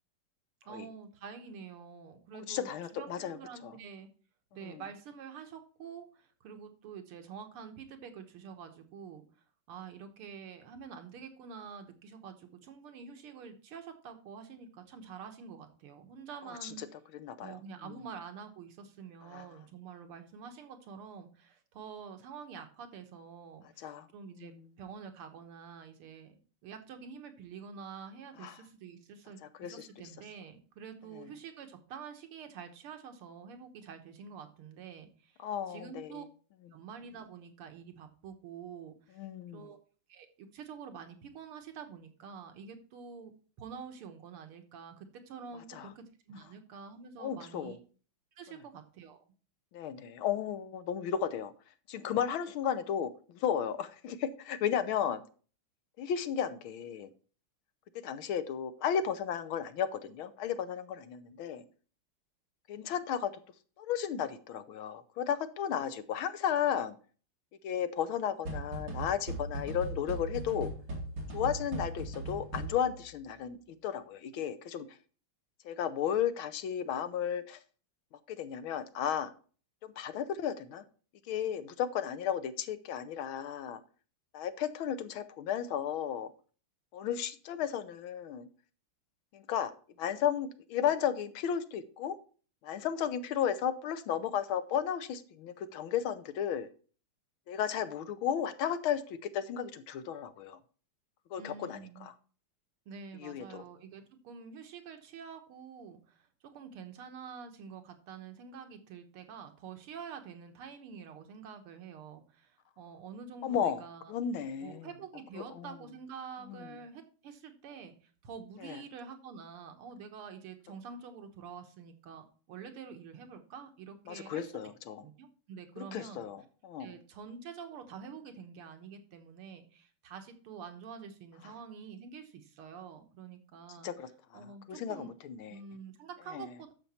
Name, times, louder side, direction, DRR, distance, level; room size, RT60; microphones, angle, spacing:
voice 1, 0.7-4.1 4.5-9.2 9.7-16.8 17.4-26.4 26.6-35.4 35.7-36.2 36.7-39.2 39.5-39.8 40.1-47.8 48.4-49.2 101.4-102.1 102.9-106.3 106.5-114.1 114.6-117.9 118.2-124.5 125.0-126.3 126.8-133.9 134.3-135.1 135.5-136.7, right 6 dB, 85° right, 6 dB, 2.1 m, -47 dB
voice 2, 2.3-3.4 3.6-3.7 4.6-4.8 16.6-16.9 17.1-17.6 19.3-19.4 23.8-24.1 24.4-24.6 28.4-28.6 29.6-29.9 35.4-36.2 39.2-39.6 45.7-45.9 47.2-47.8 49.7-51.5 51.9-55.2 56.0-57.1 58.0-61.6 62.7-63.3 63.8-67.0 67.6-70.7 71.3-74.9 75.6-77.6 78.3-79.3 79.8-80.8 81.3-83.8 84.3-86.3 86.9-88.5 89.3-89.7 90.0-92.2 92.6-96.7 97.5-100.6 101.3-102.1 103.2-103.6 113.4-113.8 114.1-114.9 115.3-115.7 116.5-116.6 118.6-118.8 124.1-125.0 125.8-126.9 133.8-135.6 136.3-136.5, left 9 dB, 75° left, 12 dB, 1.6 m, -34 dB
sound 1, 68.5-73.1, right 1 dB, 60° right, 3.2 m, -38 dB
10.0 x 6.9 x 4.3 m, 0.40 s
omnidirectional pair, 2.4 m